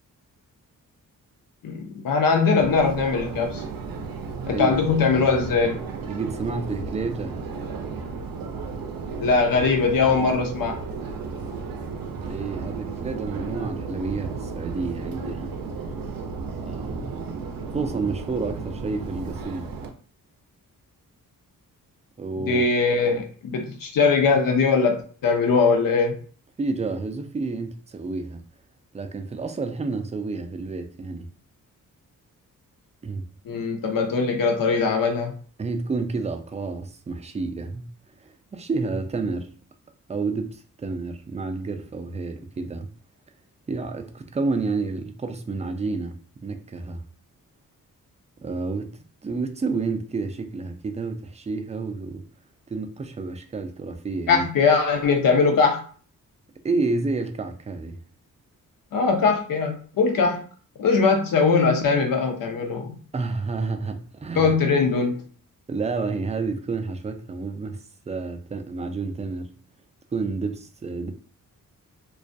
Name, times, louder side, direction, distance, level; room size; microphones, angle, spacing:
voice 1, 1.6-3.6 4.5-5.8 9.2-10.8 22.4-26.2 33.5-35.3 54.3-55.8 58.9-60.4 60.8-63.0 64.3-65.3, left 4 dB, 70° left, 0.7 m, -21 dB
Subway metro underground, 2.6-19.9, right 4 dB, 80° right, 0.5 m, -34 dB
voice 2, 4.5-4.8 6.1-7.4 12.2-15.5 16.5-17.1 17.7-19.8 22.2-22.6 26.6-28.4 28.9-31.3 33.0-33.3 35.6-37.9 38.2-39.6 40.1-42.9 43.7-47.0 48.4-52.2 52.7-54.5 56.6-58.0 63.1-64.5 65.7-69.6 70.1-71.1, right 3 dB, 20° right, 0.3 m, -30 dB
2.3 x 2.1 x 2.5 m
cardioid pair, 75°, 35 cm